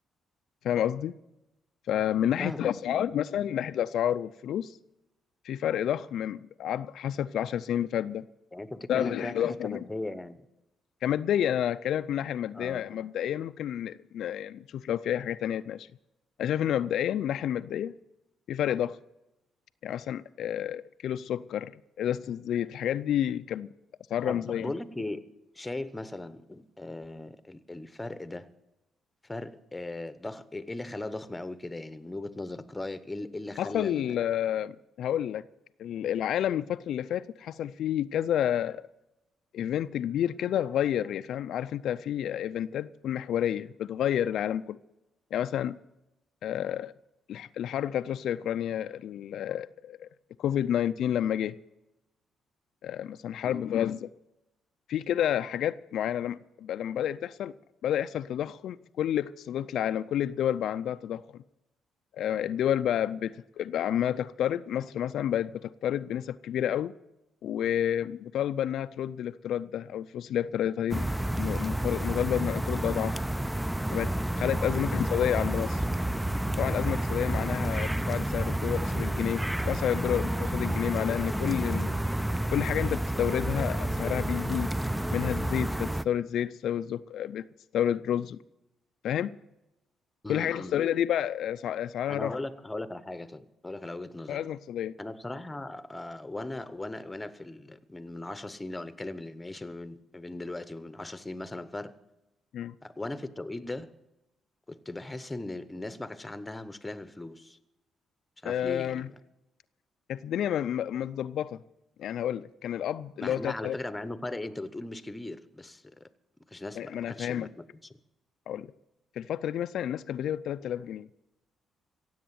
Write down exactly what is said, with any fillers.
فاهم قصدي؟ فمن ناحية فاهم قصدك. الأسعار مثلا، من ناحية الأسعار والفلوس، في فرق ضخم من عد- حصل في العشر سنين اللي فات ده، يعني انت بسبب بتتكلم فيها الانحدار في الطبيعي. كمادية يعني. كماديا. أنا بكلمك من الناحية المادية اه. مبدئيا، ممكن ن- ن- يعني نشوف لو في أي حاجة تانية نتناقش فيها. أنا شايف إن مبدئيا من الناحية المادية في فرق ضخم. يعني مثلا آه، كيلو السكر، ازازه الزيت، الحاجات دي كانت اسعار طب رمزيه. بقول لك ايه، شايف مثلا آه ال- الفرق ده فرق آه ضخ ايه اللي خلاه ضخم قوي كده يعني؟ من وجهة نظرك، رأيك ايه اللي إيه اللي خلى حصل ال... آه، هقول لك، ال- العالم الفتره اللي فاتت حصل فيه كذا ايفنت كبير كده غير، يعني فاهم، عارف انت في ايفنتات بتكون محوريه بتغير العالم كله. يعني مثلا آه، الح- الحرب بتاعت روسيا اوكرانيا، ال- آه، الكوفيد تسعة عشر لما جه، آه، مثلا حرب في غزه، في كده حاجات معينة لما لما بدأت تحصل، بدأ يحصل تضخم في كل اقتصادات العالم، كل الدول بقى عندها تضخم. آه، الدول بقى, بتت... بقى عمالة تقترض. مصر مثلا بقت بتقترض بنسب كبيرة قوي، ومطالبة إنها ترد الاقتراض ده، أو الفلوس اللي هي اقترضتها دي م- مطالبة إنها ترد أضعاف. فبقت خلقت أزمة اقتصادية عند مصر. طبعا الأزمة الاقتصادية معناها ارتفاع سعر الدولار قصاد الجنيه. ارتفاع سعر الدولار قصاد الجنيه معناه إن كل كل حاجة أنت بتستوردها سعرها بيزيد. منها الزيت، بتستورد زيت، بتستورد زك... بتستورد رز، فاهم؟ كل حاجة امم بتستوردها دي بقى أسع- أسعارها انا هقول رفع. لك هقول لك على حاجة طيب هقول لك على وجهة نظري. أزمة اقتصادية. انا بصراحة آه وانا وانا وانا في ال... من من عشر سنين، لو هنتكلم ان المعيشة ما بين ما بين دلوقتي ومن عشر سنين مثلا فرق، مم. آه، وانا في التوقيت ده كنت بحس ان الناس ما كانتش عندها مشكلة في الفلوس. مش عارف ليه أم، يعني. كانت الدنيا م- م- متظبطة. يعني هقول لك، كان القبض اللي مع هو انها على فكرة، تلات آلاف. مع انه فرق انت بتقول مش كبير، بس آه، ما كانش ناس ما ما أنا كانتش ما هفهمك. كانتش هقول لك، في الفترة دي مثلا الناس كانت بتقبض تلات آلاف جنيه.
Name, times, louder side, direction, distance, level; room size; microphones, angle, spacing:
voice 1, 0.6-1.1 1.9-4.8 5.4-8.2 8.9-9.8 11.0-15.9 16.4-17.9 18.5-19.0 19.8-21.7 22.0-23.7 24.1-24.7 33.6-35.4 35.8-38.8 39.5-44.8 45.3-45.8 46.4-46.9 47.3-50.1 50.4-51.6 52.8-54.1 54.9-57.6 57.8-61.2 62.2-66.9 67.4-71.1 71.4-73.2 73.9-74.1 74.4-75.8 76.6-82.0 82.5-84.7 85.1-87.4 87.7-88.4 89.0-89.4 90.3-92.4 94.3-94.9 102.5-102.8 108.4-109.1 110.1-111.6 112.0-113.8 116.8-117.5 118.5-118.7 119.2-121.1, left 10 dB, 75° left, 0.4 m, -30 dB
voice 2, 2.4-3.1 8.5-10.5 12.5-12.9 24.2-25.2 25.5-28.5 29.3-34.2 53.4-53.6 74.7-75.0 77.7-77.9 90.2-90.8 92.1-94.5 95.0-101.9 102.8-103.9 104.7-107.6 108.4-109.0 113.2-116.1 116.5-117.7, left 2 dB, 15° left, 1.0 m, -38 dB
sound 1, 70.9-86.0, right 1 dB, 5° right, 0.5 m, -30 dB
16.5 x 7.9 x 9.3 m
cardioid pair, 90°, 0 cm